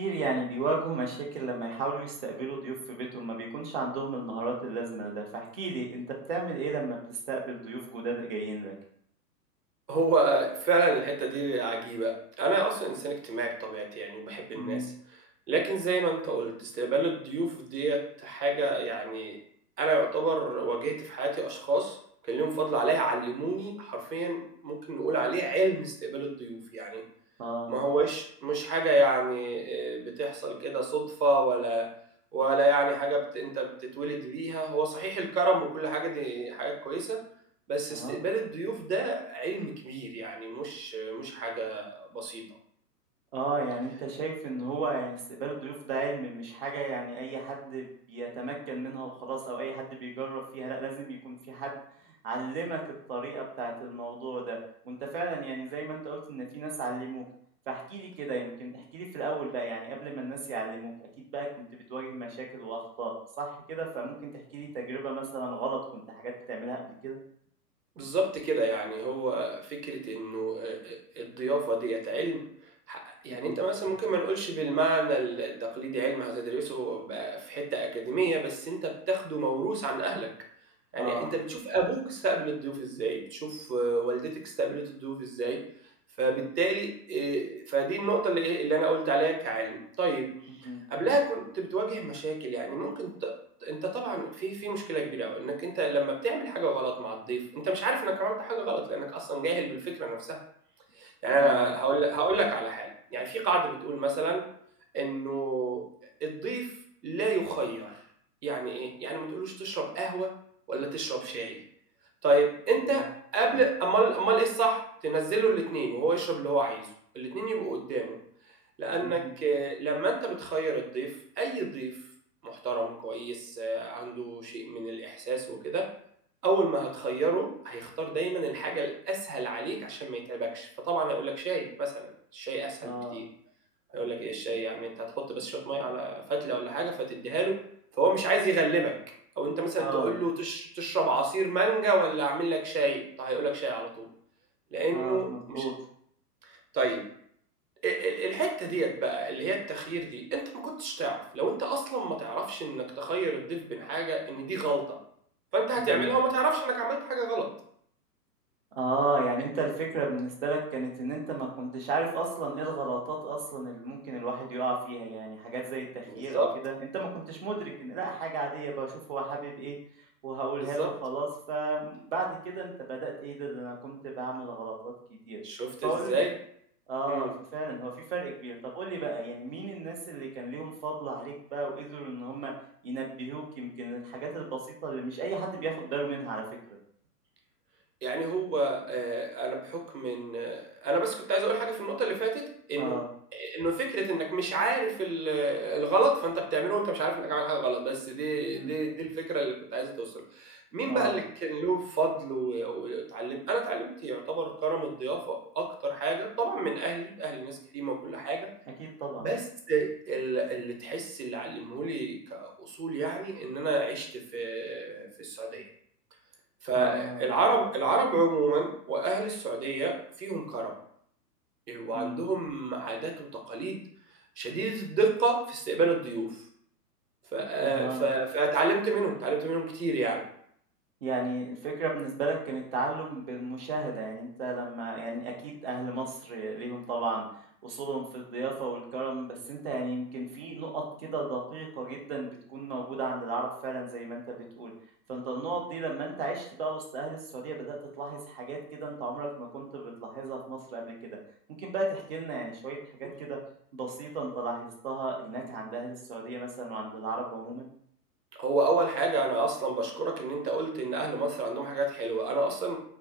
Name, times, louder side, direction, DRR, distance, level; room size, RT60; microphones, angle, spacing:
voice 1, 0.0-8.7 14.5-14.9 27.4-27.8 37.9-38.2 43.3-51.8 52.0-54.6 54.8-57.2 57.7-60.9 61.3-61.6 61.9-67.2 73.3-73.6 81.0-81.3 90.6-90.8 101.4-101.8 112.8-113.0 119.0-119.3 132.8-133.2 139.8-140.2 144.9-145.7 155.9-156.1 158.8-169.8 170.2-174.9 175.3-175.4 175.8-176.2 176.9-182.5 182.8-186.4 192.8-193.1 198.4-198.7 200.9-201.2 208.8-209.3 216.7-217.2 221.9-222.2 227.5-228.1 231.0-237.3 237.6-244.7 245.1-250.9 251.6-253.4 253.8-257.7, right 3 dB, 40° right, 0 dB, 0.4 m, -34 dB
voice 2, 9.9-14.9 15.5-19.4 19.8-22.0 22.2-27.0 27.7-31.9 32.3-37.2 37.7-42.4 68.0-72.4 72.9-80.3 80.9-85.6 86.2-90.3 90.6-93.3 93.6-100.4 101.0-104.5 104.9-105.8 106.2-106.7 107.0-108.0 108.4-110.3 110.7-111.6 112.2-116.9 117.1-118.2 118.8-122.0 122.4-125.9 126.4-133.2 133.9-137.6 137.9-139.0 139.4-144.1 144.7-145.6 146.4-147.0 147.8-155.0 155.5-157.5 166.1-166.5 170.6-170.9 175.4-176.3 177.1-177.3 188.0-193.0 193.3-208.5 209.2-209.4 209.7-215.6 216.6-220.8 221.7-223.8 224.4-226.4 227.3-230.2 253.0-253.1 258.4-262.8, right 3 dB, 75° right, 3 dB, 0.7 m, -29 dB
2.5 x 2.0 x 2.5 m, 0.64 s
figure-of-eight pair, 115°, 48 cm